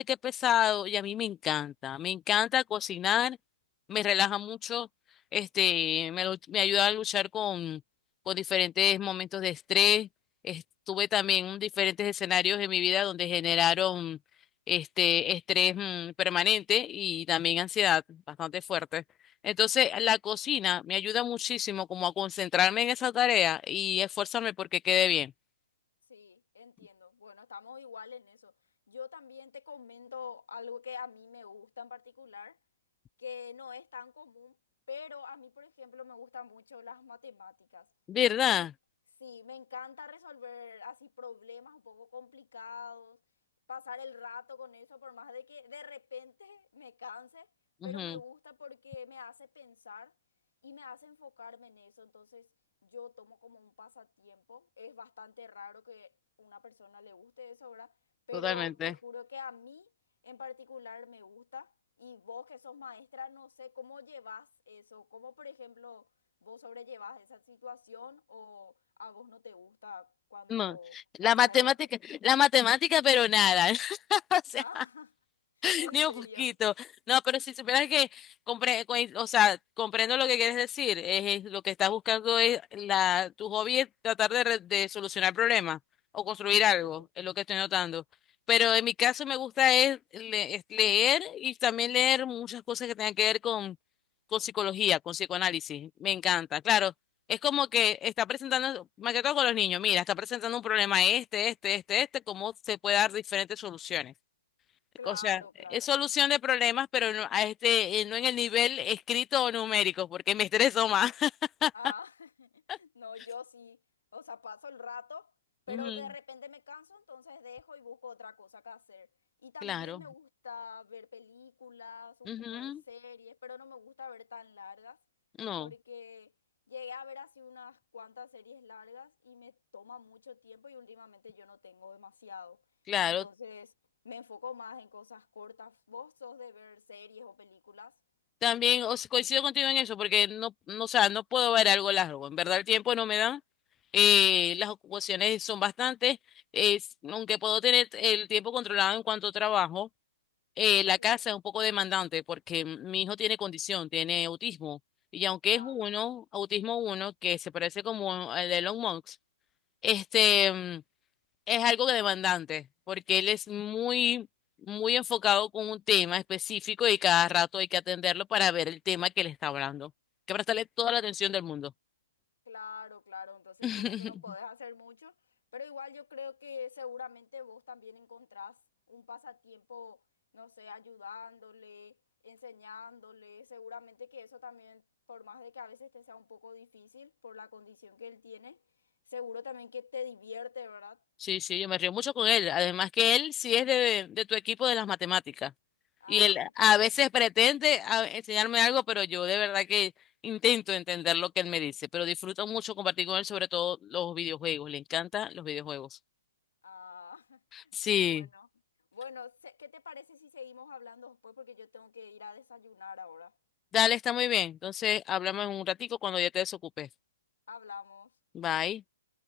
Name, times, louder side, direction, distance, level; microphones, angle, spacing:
voice 1, 0.0-3.4 3.9-4.9 5.3-7.8 8.3-10.1 10.4-14.2 14.7-18.0 18.3-19.0 19.4-25.3 38.1-38.7 47.8-48.2 58.3-58.9 70.5-71.7 72.1-74.8 75.6-76.1 76.4-76.7 77.1-85.8 86.1-88.0 88.5-93.8 94.3-96.9 97.3-104.1 105.1-105.4 105.7-111.3 111.6-111.7 112.7-112.8 115.7-116.0 119.6-120.0 122.3-122.8 125.4-125.7 132.9-133.2 138.4-143.4 143.9-146.2 146.5-149.9 150.6-154.8 155.1-159.2 159.8-160.8 161.5-164.3 164.7-169.9 170.3-171.7 173.6-174.1 191.2-195.5 196.1-199.9 200.2-205.9 207.7-208.3 213.7-216.9 218.3-218.8, left 11 dB, 20° left, 0.4 m, -28 dB
voice 2, 26.1-28.5 28.9-32.6 33.2-34.6 34.9-37.9 38.4-38.7 39.2-43.2 43.7-47.5 47.8-50.1 50.6-52.5 52.8-56.1 56.4-57.9 58.3-59.9 60.2-66.1 66.4-68.7 69.0-71.0 71.2-71.7 74.5-75.1 75.8-76.5 86.8-87.0 105.0-105.9 111.7-113.8 114.1-115.3 115.7-119.1 119.4-125.0 125.6-126.3 126.7-132.6 133.0-133.7 134.0-138.0 151.1-151.2 155.5-156.0 172.5-175.1 175.5-178.6 178.9-180.0 180.3-182.0 182.2-184.8 185.1-188.6 189.1-191.0 196.0-196.8 206.6-207.4 207.8-208.5 208.9-213.3 217.5-218.1, left 7 dB, 70° left, 2.3 m, -45 dB
hypercardioid pair, 140°, 0 cm